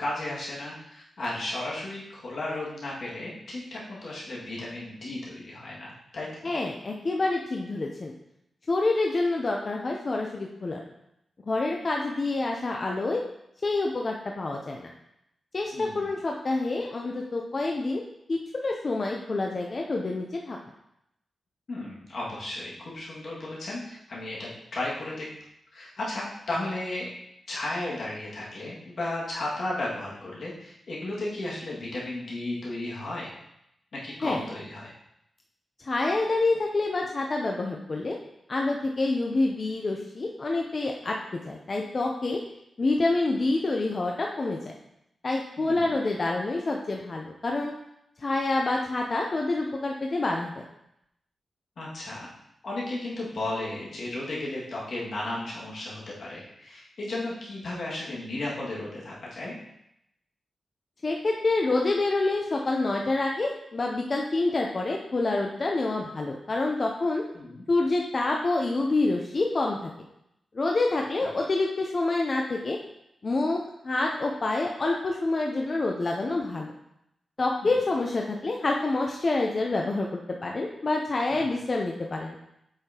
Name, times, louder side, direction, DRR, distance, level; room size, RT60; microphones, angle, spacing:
voice 1, 0.0-6.3 15.7-16.1 21.7-25.3 25.7-27.1 27.5-33.3 33.9-34.9 45.6-45.9 51.8-52.3 52.6-59.5 67.3-67.6 77.6-77.7 81.3-81.4, left 2 dB, 55° left, -6 dB, 1.9 m, -34 dB
voice 2, 6.4-8.1 8.7-10.8 11.5-13.2 13.6-14.9 15.5-18.0 18.3-20.6 34.2-34.4 35.8-38.2 38.5-42.4 42.8-44.7 45.2-47.7 48.2-50.6 61.0-67.2 67.7-69.9 70.5-72.8 73.2-76.7 77.4-82.4, left 2 dB, 35° left, 0 dB, 0.5 m, -27 dB
7.9 x 5.7 x 2.8 m, 0.80 s
wide cardioid pair, 175°, 0 cm